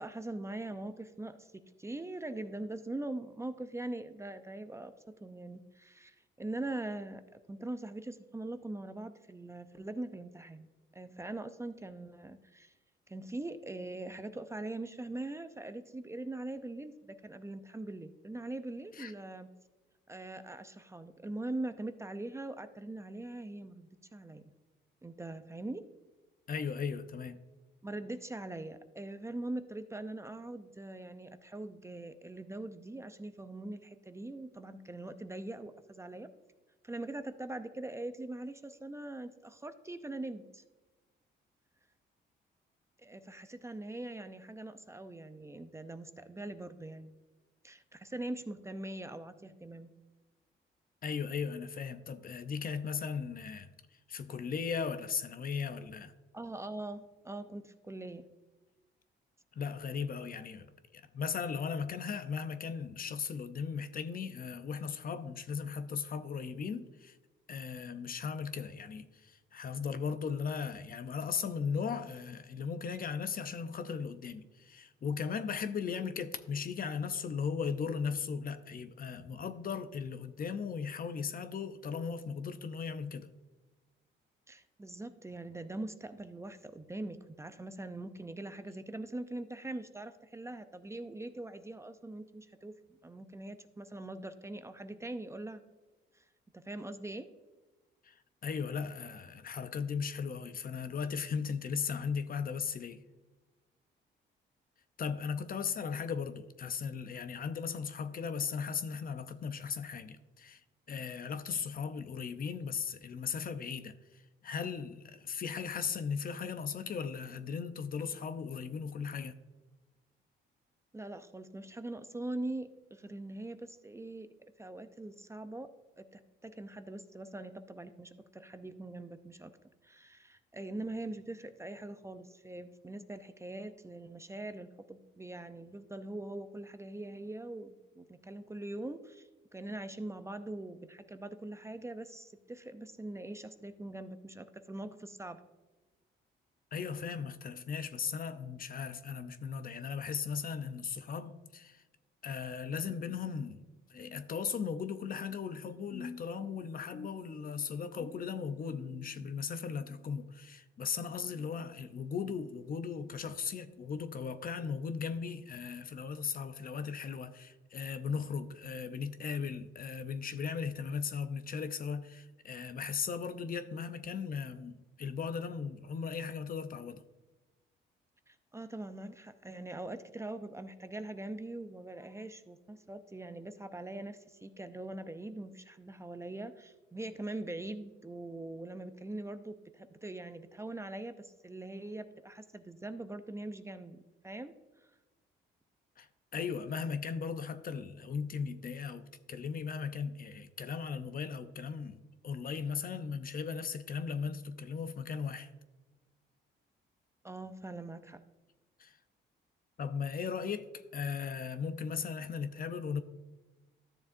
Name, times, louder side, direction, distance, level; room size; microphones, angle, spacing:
voice 1, 0.0-1.5 1.8-7.2 7.5-10.7 10.9-12.7 13.1-19.5 20.1-24.5 25.0-25.8 27.8-36.3 36.8-40.6 43.0-47.1 47.6-49.9 56.3-58.3 84.5-95.6 96.1-96.2 96.5-97.3 120.9-124.3 124.6-125.7 126.0-129.5 129.8-145.4 178.3-194.5 207.2-208.2, right 2 dB, 15° right, 0.6 m, -42 dB
voice 2, 26.5-27.4 51.0-53.7 54.1-56.1 59.6-67.2 67.5-83.3 98.0-103.0 105.0-110.6 110.9-119.4 146.7-151.8 152.2-153.6 153.9-177.0 196.0-202.0 202.2-205.5 208.8-209.0 209.8-213.0, left 6 dB, 45° left, 0.6 m, -37 dB
13.0 x 7.0 x 2.6 m
cardioid pair, 90°, 20 cm